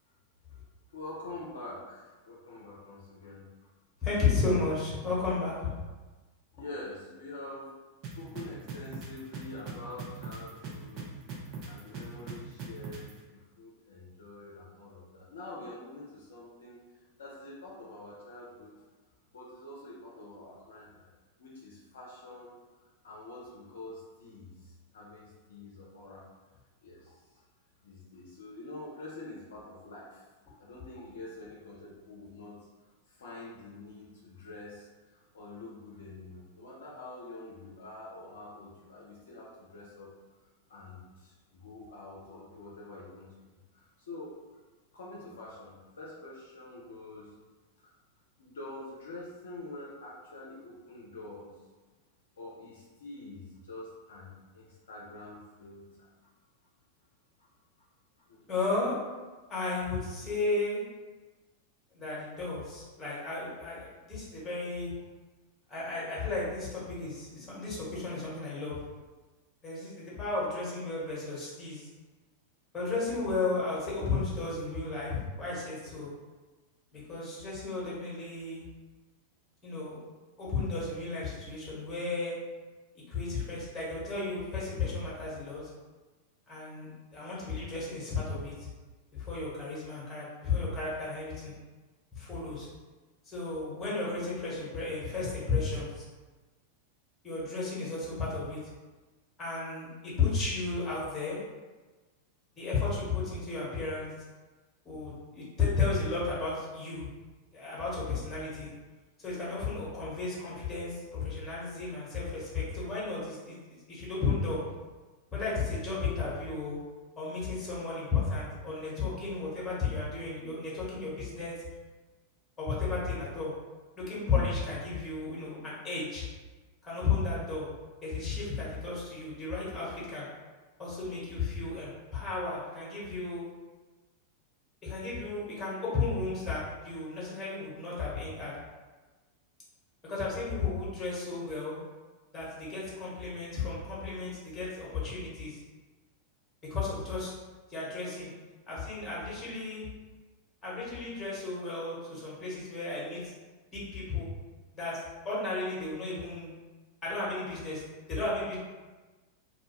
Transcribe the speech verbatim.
Welcome back. Welcome back once again. Thank you so much. Welcome back. Yes, we have spoken extensively about childhood and the memories shared, the food enjoyed, and all of that. Now we are moving to something that is a part of our childhood, but is also a part of our current life, which is fashion and what we call steez, having steez or aura. Yes, these days. So, you know, dressing is part of life. I don't think it gets to any point where people would not find the need to dress or look good anymore. No matter how young you are or how old you are, you still have to dress up and go out or do whatever you want to do. So, coming to fashion, the first question goes: does dressing well actually open doors, or is this just an Instagram filter? Well, I would say that it does. Like I, I this is a very I, I, I feel like this topic is, is some- this occasion is something I love. There's this- the power of dressing well versus this. But dressing well, I would say opens doors in real life. Why I said so? Because dressing well definitely, you know, open doors in real life situation where it creates fresh. Like I'll tell you, first impression matters a lot, and I want to believe dressing is part of it before your charisma and character, before your character and everything follows. So when you're creating first, impre- uh, first impressions, your dressing is also part of it, and it puts you out there. The effort you put into your appearance, will, it t- tells a lot about you, about your personality. So it can often conveys confidence, professionalism, and self-respect. So why not? It, it, it should open door. Whether it is a job interview or meeting someone important or networking, whatever thing you are doing, you're networking your business or whatever thing at all. Looking polished can give you, you know, an edge, can open that door. There's a shift that it does to you. The right outfit can also make you feel empowered. It can give you, it can give you, it can open rooms that you necessarily would not have entered. Because I've seen people who dress so well that they get compliments from compliments, they get opportunities because of just their dressing. I've seen, I've literally, I've literally dressed so well to some places where I meet big people that ordinarily they will not even, I don't have any business, they don't have any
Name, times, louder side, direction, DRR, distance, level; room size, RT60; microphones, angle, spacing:
voice 1, 0.9-3.4 6.6-7.7 8.0-18.7 19.3-21.1 21.4-22.5 23.0-26.2 26.8-27.4 27.8-30.2 30.6-32.7 33.1-40.1 40.7-43.3 43.7-44.3 44.9-47.3 47.8-47.9 48.4-51.5 52.4-56.3 57.4-57.5 57.8-57.9 58.3-58.5, left 2 dB, 65° left, -5 dB, 0.5 m, -46 dB
voice 2, 4.0-5.7 58.5-59.0 59.5-60.8 61.9-64.9 65.7-68.8 69.6-71.9 72.7-76.1 76.9-78.6 79.6-80.0 80.4-82.3 83.1-85.7 86.5-88.7 89.1-91.5 92.1-92.7 93.2-96.0 97.2-98.6 99.4-101.4 102.6-104.1 104.8-107.1 107.5-108.7 109.2-114.6 115.3-116.8 117.2-121.6 122.6-123.5 124.0-126.3 126.8-127.7 128.0-130.3 130.8-133.4 134.8-138.6 140.0-141.8 142.3-145.6 146.7-147.3 147.7-148.3 148.7-149.9 150.6-153.3 153.7-154.3 154.7-155.0 155.2-156.6 157.0-157.8 158.1-158.6, left 4 dB, 20° left, -7 dB, 1.0 m, -33 dB
sound 1, 8.0-13.1, right 5 dB, 40° right, 0.5 m, -40 dB
2.2 x 2.2 x 3.0 m, 1.3 s
figure-of-eight pair, 90°, 0 cm